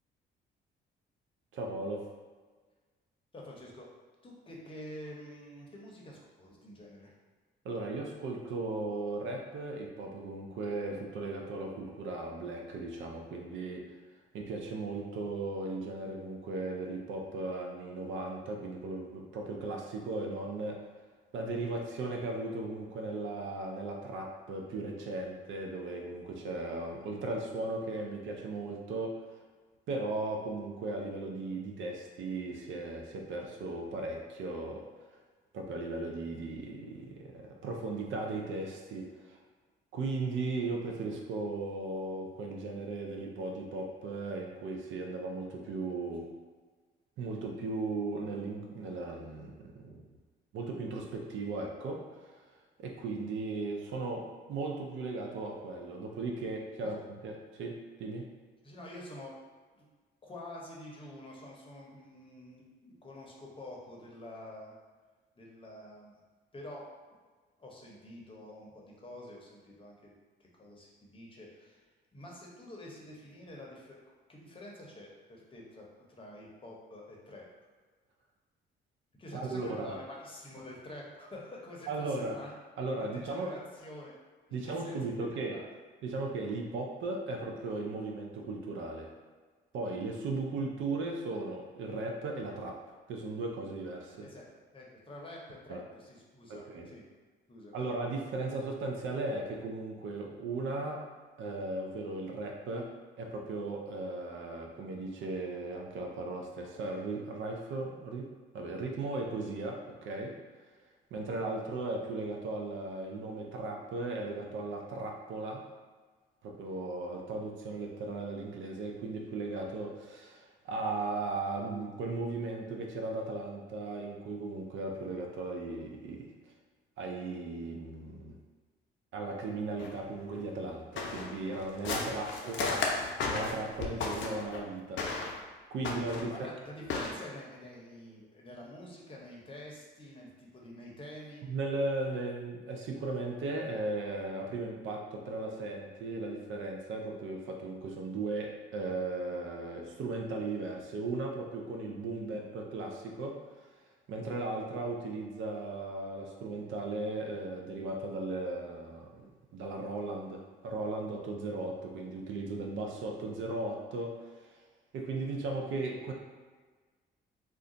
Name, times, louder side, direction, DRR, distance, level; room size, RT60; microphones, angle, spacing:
voice 1, 1.5-2.0 7.6-13.8 14.3-20.8 21.3-29.1 29.9-34.8 35.5-39.4 39.9-46.3 47.2-50.0 50.5-52.4 52.8-54.2 54.5-57.0 57.2-57.7 58.0-58.3 79.3-79.9 81.9-82.4 82.8-83.5 84.5-85.6 86.0-89.1 89.7-94.3 95.7-95.8 96.5-96.9 97.7-101.0 101.4-102.8 103.2-108.2 108.5-110.3 111.1-115.6 116.4-126.2 127.0-128.3 129.1-132.8 133.2-135.0 135.7-136.3 141.4-153.7 154.1-159.2 159.5-164.5 164.9-166.1, right 2 dB, 75° right, 0 dB, 0.5 m, -37 dB
voice 2, 3.3-3.9 4.2-7.1 56.8-56.9 58.6-59.4 59.7-59.9 60.2-64.7 65.4-66.2 66.5-66.9 67.6-70.1 70.4-71.9 72.1-74.0 74.3-77.5 79.1-82.5 83.0-84.1 84.5-85.0 85.4-85.7 94.2-97.0 97.5-97.7 132.4-132.6 136.3-141.4, left 1 dB, 25° left, -3 dB, 0.7 m, -48 dB
sound 1, 129.8-129.9 130.4-130.5 130.9-134.6 135.0-135.4 135.8-136.4 136.9-137.1, left 4 dB, 70° left, 0.5 m, -34 dB
2.4 x 2.2 x 3.8 m, 1.4 s
cardioid pair, 90°, 20 cm